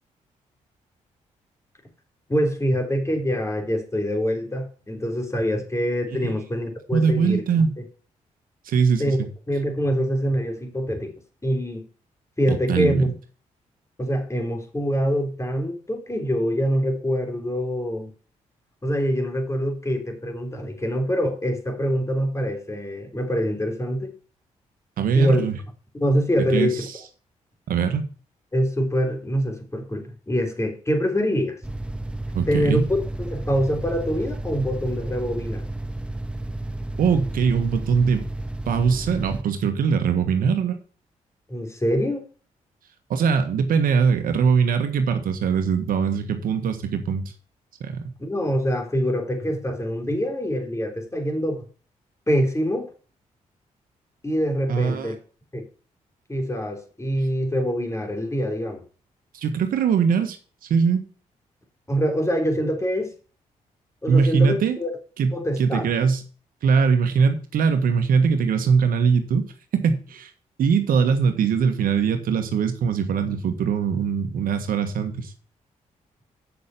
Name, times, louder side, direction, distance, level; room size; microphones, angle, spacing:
voice 1, 2.3-7.6 9.0-9.2 9.5-11.1 11.4-11.9 12.4-13.1 14.0-18.1 18.8-24.1 25.1-25.4 26.0-26.9 28.5-31.6 32.5-32.8 33.2-35.6 41.5-42.2 48.2-51.6 52.3-52.9 54.2-55.1 55.5-55.7 56.3-58.8 61.9-63.1 64.0-64.9 65.3-65.9, equal, 20° left, 3.4 m, -25 dB
voice 2, 6.9-7.7 8.6-9.3 12.7-13.1 25.0-25.6 26.5-27.0 27.7-28.1 32.3-32.8 37.0-38.2 38.7-40.8 43.1-47.2 47.8-48.0 54.7-55.1 59.3-60.4 60.6-61.0 64.1-64.8 65.2-65.3 65.6-66.2 66.6-69.5 69.7-70.3 70.6-75.3, right 6 dB, 80° right, 1.5 m, -21 dB
Yanmar Engine Slow, 31.6-39.4, right 1 dB, 5° right, 1.3 m, -32 dB
8.5 x 6.6 x 5.7 m
supercardioid pair, 55°, 15 cm